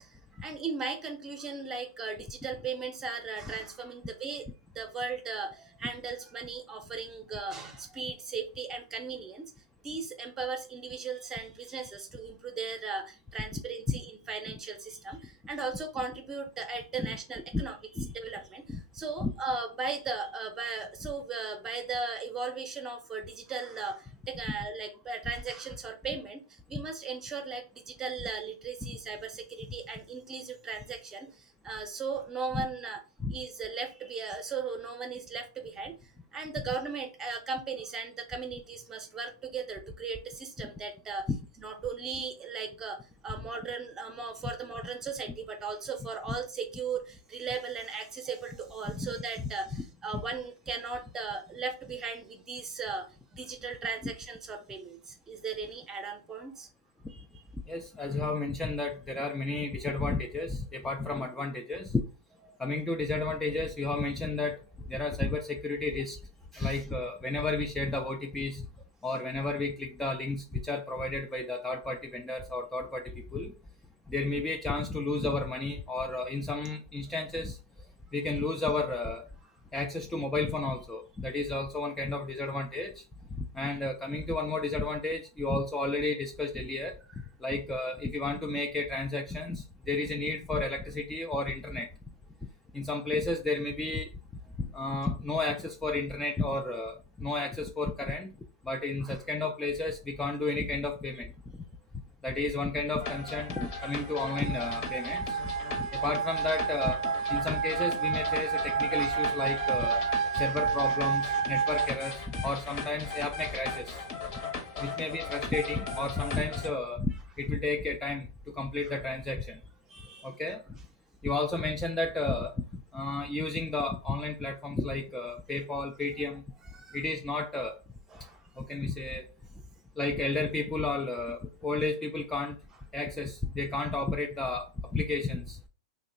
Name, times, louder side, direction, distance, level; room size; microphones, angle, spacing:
voice 1, 0.4-4.5 4.8-9.5 9.8-18.6 18.9-26.4 26.7-31.3 31.6-33.0 33.3-36.0 36.3-41.3 41.6-53.1 53.4-56.7 57.1-57.2 66.6-66.7 99.0-99.2 103.8-104.0 105.0-106.1 111.5-111.6 112.4-112.5 114.8-115.0 119.9-120.3 120.7-120.8 126.7-127.0 128.1-128.4, right 4 dB, 20° right, 0.7 m, -37 dB
voice 2, 57.7-62.0 62.6-64.6 64.9-66.2 66.5-68.7 69.0-73.5 74.1-77.6 78.1-79.3 79.7-83.0 83.3-87.0 87.4-91.9 92.4-92.5 92.7-94.1 94.6-98.3 98.6-101.3 102.2-105.4 105.8-107.0 107.3-110.0 110.3-114.0 114.8-117.1 117.4-119.6 120.2-120.6 121.2-126.4 126.9-127.8 128.6-129.3 130.0-132.6 132.9-135.6, left 3 dB, 10° left, 0.4 m, -32 dB
sound 1, 103.0-116.7, left 4 dB, 40° left, 0.9 m, -38 dB
sound 2, 104.1-111.9, right 6 dB, 75° right, 0.4 m, -30 dB
2.8 x 2.2 x 3.7 m
hypercardioid pair, 125°, 3 cm